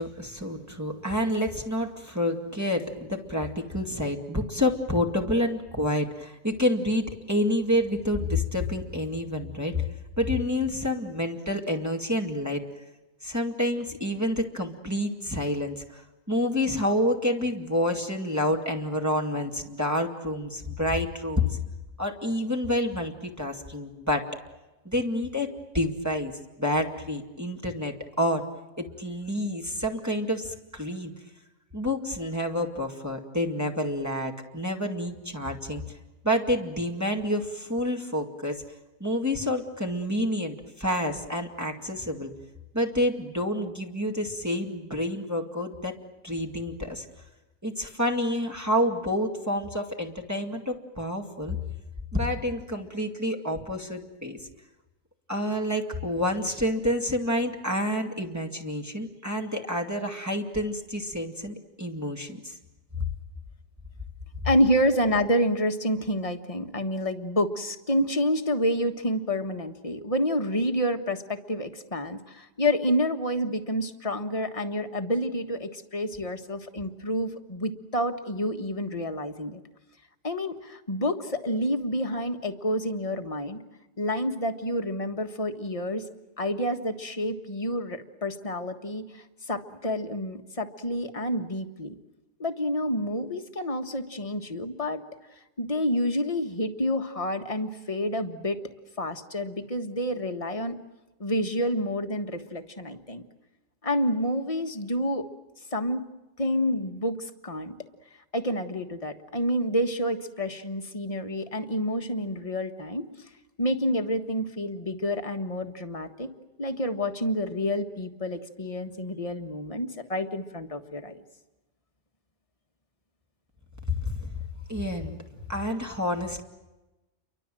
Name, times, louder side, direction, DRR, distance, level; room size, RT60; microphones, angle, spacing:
voice 1, 0.0-9.9 10.2-12.6 13.2-16.0 16.3-21.6 22.0-24.3 24.9-25.5 25.7-26.3 26.6-28.5 28.8-31.1 31.7-35.8 36.2-38.6 39.0-42.3 42.7-46.0 46.2-47.1 47.6-51.6 52.1-54.4 55.3-62.5 62.9-63.0 123.9-124.3 124.7-125.2 125.5-126.4, left 1 dB, 10° right, 2 dB, 2.2 m, -28 dB
voice 2, 64.4-79.6 80.2-83.6 84.0-86.0 86.4-91.9 92.4-95.0 95.6-98.6 99.0-100.8 101.2-103.2 103.8-105.3 105.7-106.0 106.4-107.7 108.3-113.1 113.6-116.3 116.6-121.2, equal, 25° left, 6 dB, 1.6 m, -28 dB
29.5 x 24.0 x 7.7 m, 1.1 s
omnidirectional pair, 1.4 m